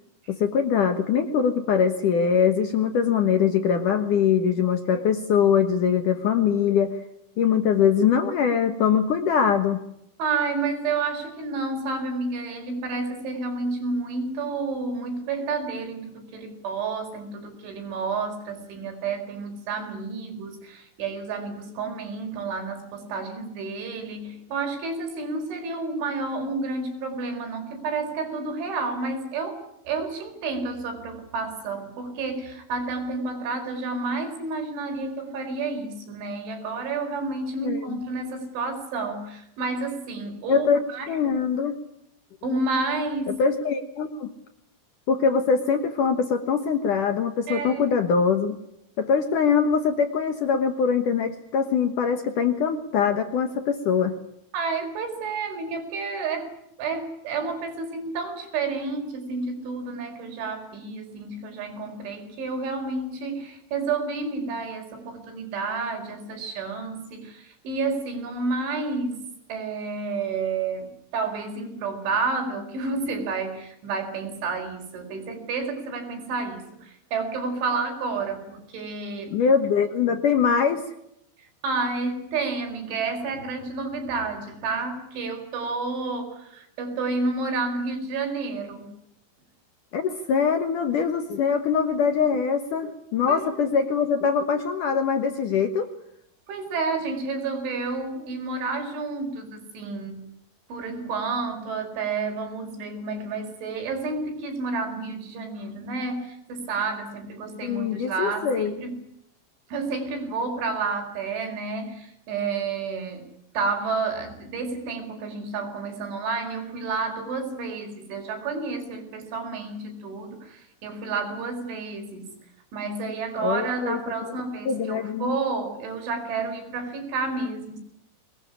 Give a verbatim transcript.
Você cuidado, que nem tudo que parece é. Existem muitas maneiras de gravar vídeos, de mostrar a pessoa, dizer que é família, e muitas vezes não é. Tome cuidado. Ai, mas eu acho que não, sabe, amiga? Ele parece ser realmente muito, muito verdadeiro em tudo que ele posta, em tudo que ele mostra, assim, até tem muitos amigos, e aí os amigos comentam lá nas postagens dele. Eu acho que esse, assim, não seria o maior, um grande problema, não, porque parece que é tudo real, mas eu. Eu te entendo a sua preocupação, porque até um tempo atrás eu jamais imaginaria que eu faria isso, né? E agora eu realmente me Sim. encontro nessa situação. Mas assim, Eu o, tô estranhando, o eu mais tô estranhando, porque você sempre foi uma pessoa tão centrada, uma pessoa tão cuidadosa. Eu tô estranhando você ter conhecido alguém por internet que tá assim, parece que tá encantada com essa pessoa. Ai, pois é, amiga, porque é, é, é uma pessoa assim tão diferente assim de tudo, né, que eu já vi, assim, de que eu já encontrei, que eu realmente resolvi me dar essa oportunidade, essa chance. E assim, o mais é, talvez improvável que você vai, vai pensar isso, eu tenho certeza que você vai pensar isso, é o que eu vou falar agora, porque Meu Deus, ainda tem mais? ai, tem, amiga, essa é a grande novidade, tá? Porque eu tô, eu tô indo morar no Rio de Janeiro. É sério, meu Deus do céu, que novidade é essa? Pois, Nossa, pensei que você estava apaixonada, mas desse jeito? pois é, a gente resolveu ir morar juntos, assim, por enquanto, até vamos ver como é que vai ser. Eu sempre quis morar no Rio de Janeiro, né? Você sabe, eu sempre gostei muito Sim, de disso eu lá, sei. sempre eu sempre vou para lá até, né? É, tava, desse tempo que a gente estava conversando online, eu fui lá duas vezes. Eu já conheço ele pessoalmente e tudo. Eu fui lá duas vezes. Mas aí agora, Olha, na isso é próxima vez que eu novidade. vou, eu já quero ir para ficar mesmo.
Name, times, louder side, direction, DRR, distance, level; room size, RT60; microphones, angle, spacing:
voice 1, 0.3-6.9 7.4-9.8 37.6-38.0 40.5-40.8 41.1-41.8 43.4-44.3 45.1-48.6 49.0-54.1 79.3-80.8 89.9-95.9 107.6-108.7 123.4-124.3 124.7-125.4, left 6 dB, 65° left, 8 dB, 2.2 m, -23 dB
voice 2, 10.2-41.1 42.4-43.4 47.5-47.9 54.5-56.5 56.8-69.2 69.5-79.4 81.4-89.0 93.3-93.4 96.5-100.3 100.7-109.0 109.7-122.3 122.7-127.8, right 4 dB, 85° right, 5 dB, 7.0 m, -30 dB
24.0 x 20.5 x 9.9 m, 0.79 s
omnidirectional pair, 5.3 m